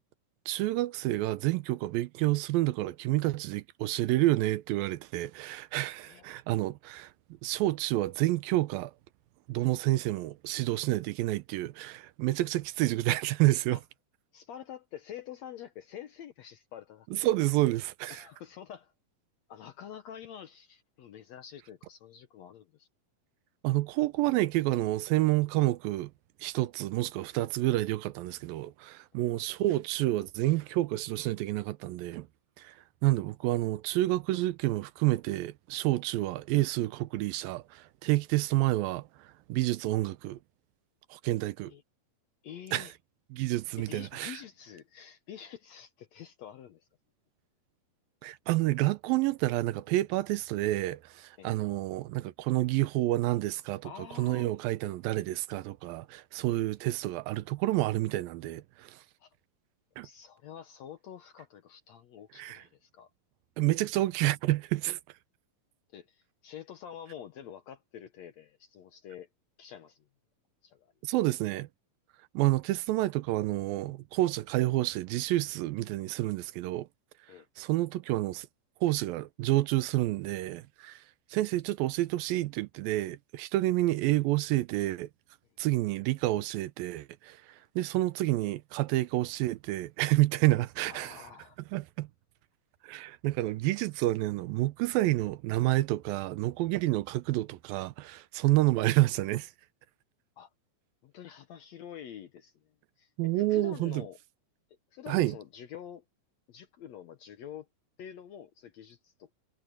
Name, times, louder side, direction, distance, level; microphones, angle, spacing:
voice 1, 0.5-7.1 7.4-8.9 9.5-13.8 17.1-18.2 23.6-26.1 26.4-32.3 32.6-32.7 33.0-40.4 41.1-41.7 42.7-42.9 43.3-44.4 48.2-53.9 54.2-59.0 60.0-60.1 62.4-62.6 63.6-65.0 71.0-71.7 72.3-76.9 77.6-78.5 78.8-81.0 81.3-85.1 85.6-87.4 87.8-91.2 91.7-92.1 92.8-99.5 103.2-104.1 105.1-105.4, right 17 dB, 85° right, 2.5 m, -29 dB
voice 2, 14.3-17.2 18.1-18.9 19.5-22.9 41.6-41.8 42.4-43.0 43.8-46.9 51.4-51.5 53.8-54.5 54.8-55.0 56.5-56.8 59.2-59.3 60.0-63.1 65.9-69.3 69.6-70.1 70.6-70.9 77.3-77.5 90.8-91.6 100.4-100.5 101.0-102.5 103.0-103.1 103.4-104.2 104.9-106.0 106.5-107.7 108.0-109.3, left 9 dB, 70° left, 1.7 m, -47 dB
omnidirectional pair, 4.1 m